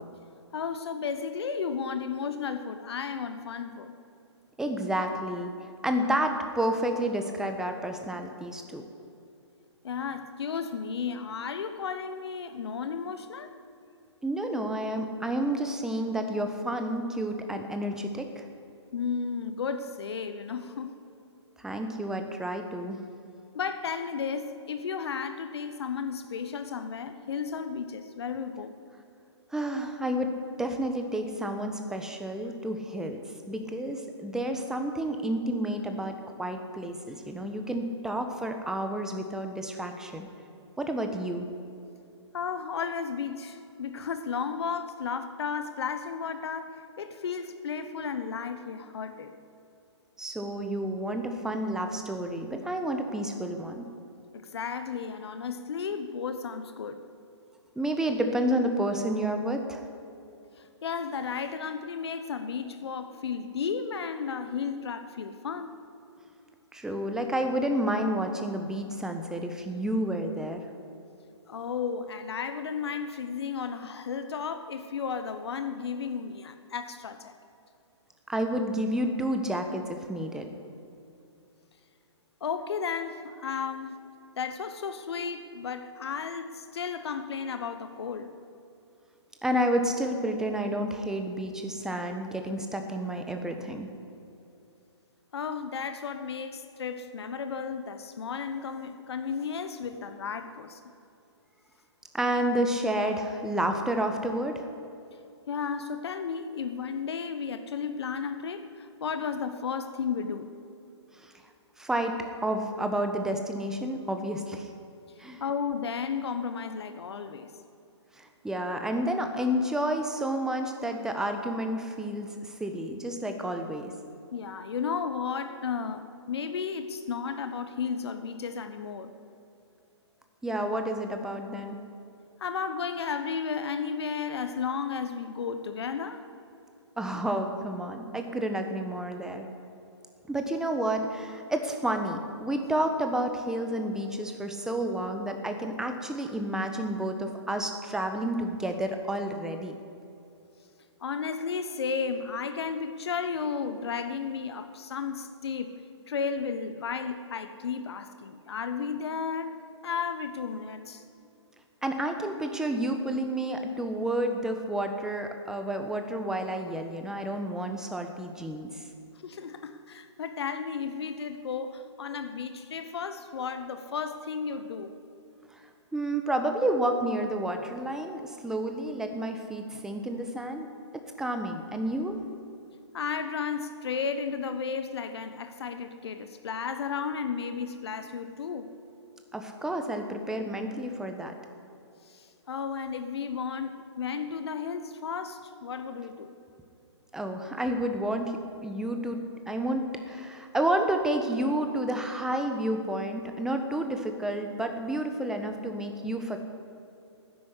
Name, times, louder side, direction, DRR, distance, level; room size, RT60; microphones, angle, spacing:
voice 1, 0.5-3.9 9.8-13.5 18.9-20.9 23.5-28.7 42.3-49.3 54.3-57.0 60.6-65.8 71.5-77.3 82.4-84.0 84.4-88.3 95.3-100.8 105.5-110.5 115.4-117.5 124.3-129.1 132.4-136.2 151.0-159.6 159.8-161.0 169.2-174.9 182.9-188.7 192.1-196.3, left 6 dB, 60° left, 9 dB, 1.0 m, -33 dB
voice 2, 4.6-5.5 5.8-8.8 14.2-18.5 21.6-23.0 29.5-30.3 30.6-33.2 33.5-40.3 40.8-41.5 50.2-53.9 57.7-59.8 66.7-70.6 78.3-80.4 89.4-93.9 102.1-104.6 111.2-111.3 111.8-114.7 115.2-115.4 118.2-123.9 130.4-131.8 137.0-139.5 140.3-149.8 161.8-168.8 175.9-182.2 189.3-191.3 197.1-198.3 198.6-199.2 199.5-206.4, right 1 dB, 5° right, 5 dB, 1.2 m, -30 dB
12.5 x 10.0 x 9.8 m, 2.7 s
figure-of-eight pair, 130°, 15 cm